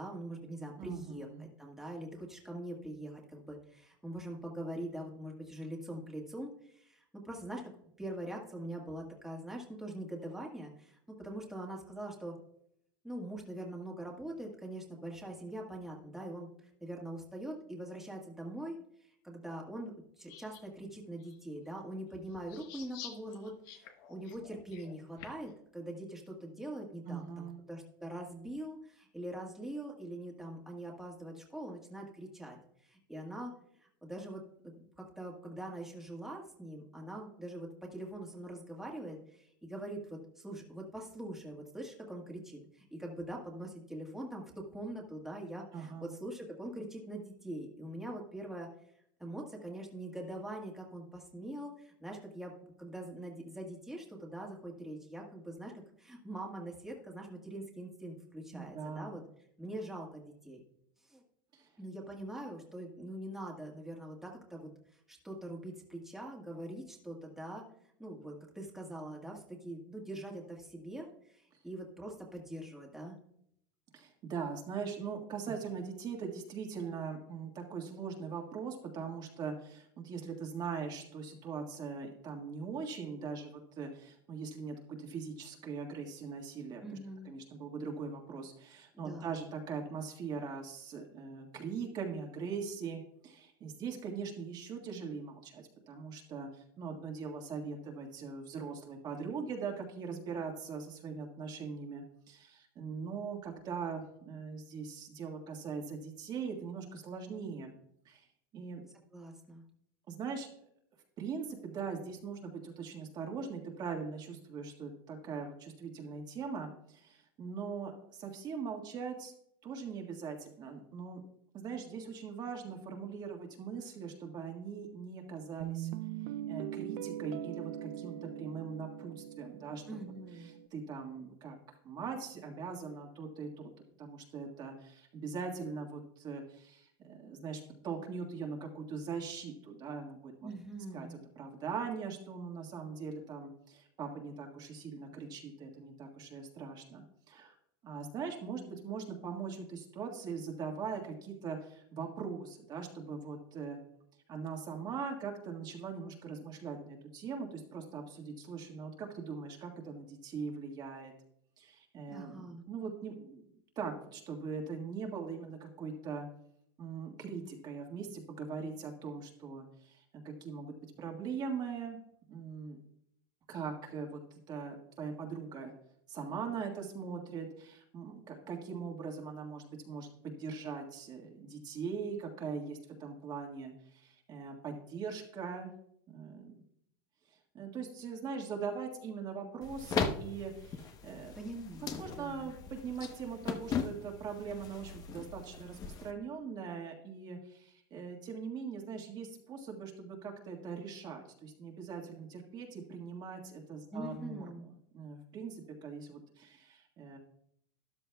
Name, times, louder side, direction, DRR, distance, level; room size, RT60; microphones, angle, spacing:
voice 1, 0.0-7.7 8.0-12.4 13.0-16.5 16.8-18.8 19.2-33.5 33.8-48.7 49.2-52.5 52.8-59.2 59.6-60.6 61.1-61.2 61.8-67.7 68.0-73.2 86.8-87.3 88.9-89.3 109.1-109.6 129.9-130.5 140.4-141.2 162.1-162.6 191.3-192.5 203.9-204.6, right 1 dB, 5° right, -2 dB, 1.7 m, -43 dB
voice 2, 0.8-1.5 27.1-27.6 45.7-46.2 58.5-59.2 61.5-61.7 73.9-87.0 87.2-107.7 108.0-108.3 108.5-108.8 110.1-110.5 111.2-119.3 119.6-121.2 121.5-125.9 126.5-129.8 130.4-133.7 134.0-140.5 140.9-147.5 147.8-153.8 154.3-161.1 161.6-163.5 163.7-166.3 166.8-172.0 172.3-172.8 173.5-175.7 176.1-185.7 186.1-186.5 187.5-191.3 191.8-204.4 204.9-207.2, right 5 dB, 35° right, 1 dB, 1.7 m, -41 dB
sound 1, 20.3-20.6 21.2-21.4 22.3-25.5, left 10 dB, 65° left, 1.3 m, -50 dB
Guitar, 125.6-130.7, right 12 dB, 55° right, 0.5 m, -41 dB
Folding Clothes, 189.6-196.1, left 6 dB, 35° left, 0.9 m, -39 dB
13.0 x 10.5 x 2.3 m, 0.71 s
supercardioid pair, 125°, 12 cm